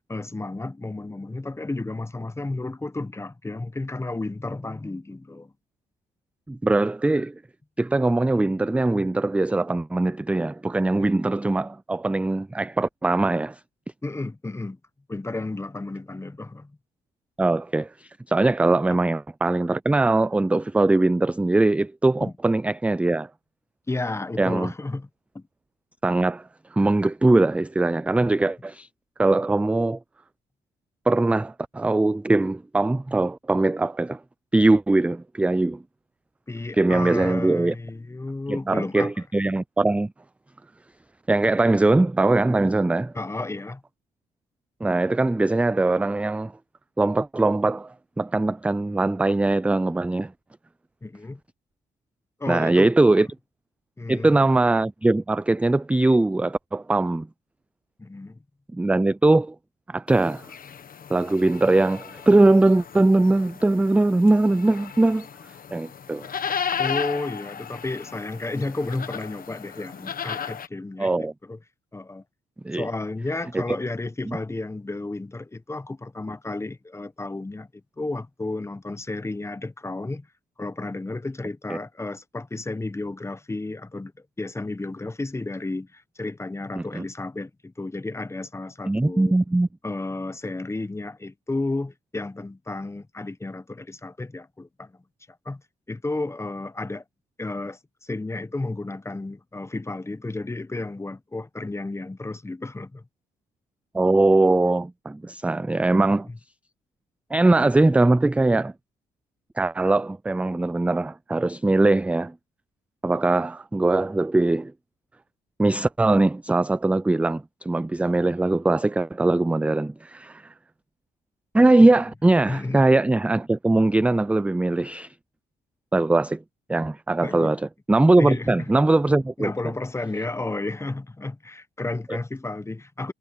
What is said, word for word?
eee, semangat momen-momennya, tapi ada juga masa-masa yang menurutku tuh dark ya, mungkin karena winter tadi gitu. Berarti kita ngomongnya winter ini yang winter biasa delapan menit itu ya, bukan yang winter cuma opening act pertama ya? Mhm mhm, winter yang delapan menitan itu. Oke, soalnya kalau memang yang paling terkenal untuk Vivaldi Winter sendiri itu opening act-nya dia. Iya, itu. Yang sangat menggebu lah istilahnya, karena juga kalau kamu pernah tahu game P A M, tahu Pamit apa itu? P I U itu, P I U. Game yang biasanya di arcade gitu, yang orang yang kayak Time Zone, tahu kan Time Zone ya? Oh iya. Nah itu kan biasanya ada orang yang lompat-lompat nekan-nekan lantainya itu anggapannya. Mm-hmm. Oh, nah itu. ya itu itu mm-hmm. itu nama game arcade-nya itu P I U atau P A M. Mm-hmm. Dan itu ada lagu Winter yang yang itu. Oh iya, tetapi sayang kayaknya aku belum pernah nyoba deh yang arcade game-nya oh. gitu. Uh-uh. Soalnya yeah. kalau ya Vivaldi yang The Winter itu aku pertama kali uh, tahunya itu waktu nonton serinya The Crown. Kalau pernah dengar itu cerita uh, seperti semi biografi atau ya semi biografi sih dari ceritanya Ratu mm-hmm. Elizabeth gitu. Jadi ada salah satu uh, serinya itu yang tentang adiknya Ratu Elizabeth ya, aku lupa namanya siapa. Itu uh, ada uh, scene-nya itu menggunakan uh, Vivaldi itu, jadi itu yang buat wah terngiang-ngiang terus gitu. Oh, pantesan ya, emang enak sih dalam arti kayak kalau memang benar-benar harus milih ya, apakah gue lebih misal nih salah satu lagu hilang, cuma bisa milih lagu klasik atau lagu modern. Kayaknya, kayaknya ada kemungkinan aku lebih milih lagu klasik yang akan selalu ada. enam puluh persen, enam puluh persen. enam puluh persen ya, oh ya. Keren-keren Vivaldi. Aku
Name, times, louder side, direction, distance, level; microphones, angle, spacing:
voice 1, 0.1-5.5 11.0-11.1 14.0-14.8 15.1-16.8 22.2-22.3 23.9-25.1 25.3-25.4 36.5-39.2 43.1-43.8 51.0-51.4 52.4-52.9 54.0-54.5 58.0-58.4 66.8-71.6 71.9-72.2 72.8-80.3 80.6-89.4 89.8-95.0 95.3-95.6 95.9-97.0 97.4-103.1 106.3-106.4 121.8-121.9 122.5-122.8 127.2-127.6 128.2-128.7 129.4-133.1, left 2 dB, 15° left, 0.9 m, -32 dB
voice 2, 6.5-7.4 7.8-13.6 17.4-23.3 24.4-24.7 26.0-28.9 29.2-30.0 31.1-34.2 34.5-35.8 36.7-37.8 38.5-40.1 41.3-43.1 44.8-46.5 47.0-50.3 52.5-53.3 54.1-57.3 58.7-59.6 59.9-60.5 61.1-65.3 65.7-66.3 71.0-71.3 72.6-72.9 74.3-74.4 86.8-87.0 88.9-89.7 103.9-106.3 107.3-108.7 109.6-112.3 113.0-114.7 115.6-120.5 121.5-125.1 125.9-126.4 126.7-127.6 127.9-129.5, right 2 dB, 5° right, 0.3 m, -21 dB
sound 1, 60.1-70.7, left 7 dB, 45° left, 1.3 m, -35 dB
cardioid pair, 90°, 20 cm